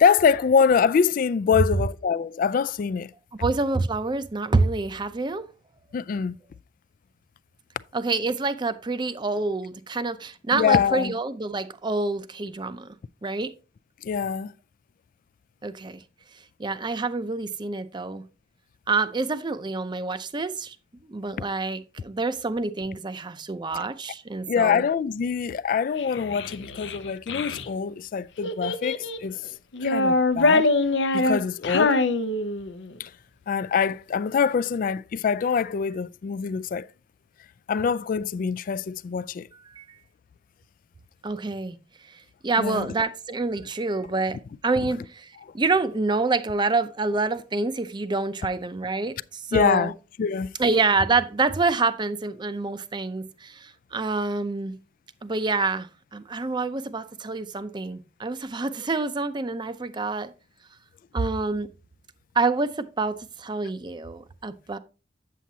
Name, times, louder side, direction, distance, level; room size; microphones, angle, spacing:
voice 1, 0.0-3.1 5.9-6.4 10.5-11.1 14.0-14.5 24.5-29.4 29.8-30.7 31.1-32.0 33.0-33.1 33.5-36.9 37.7-39.5 42.6-42.9 49.5-49.9 50.2-50.5, left 6 dB, 50° left, 0.3 m, -24 dB
voice 2, 3.4-5.5 7.9-12.9 13.2-13.5 15.6-16.0 16.6-18.2 18.9-20.8 21.0-24.8 39.7-39.8 41.2-41.8 42.1-49.9 50.6-54.8 55.2-60.3 61.1-61.7 62.3-64.8, right 3 dB, 25° right, 0.5 m, -27 dB
Child speech kid speaking, 26.0-27.7 28.4-29.3 29.7-32.9, left 2 dB, 85° left, 0.7 m, -24 dB
8.3 x 7.4 x 2.8 m
head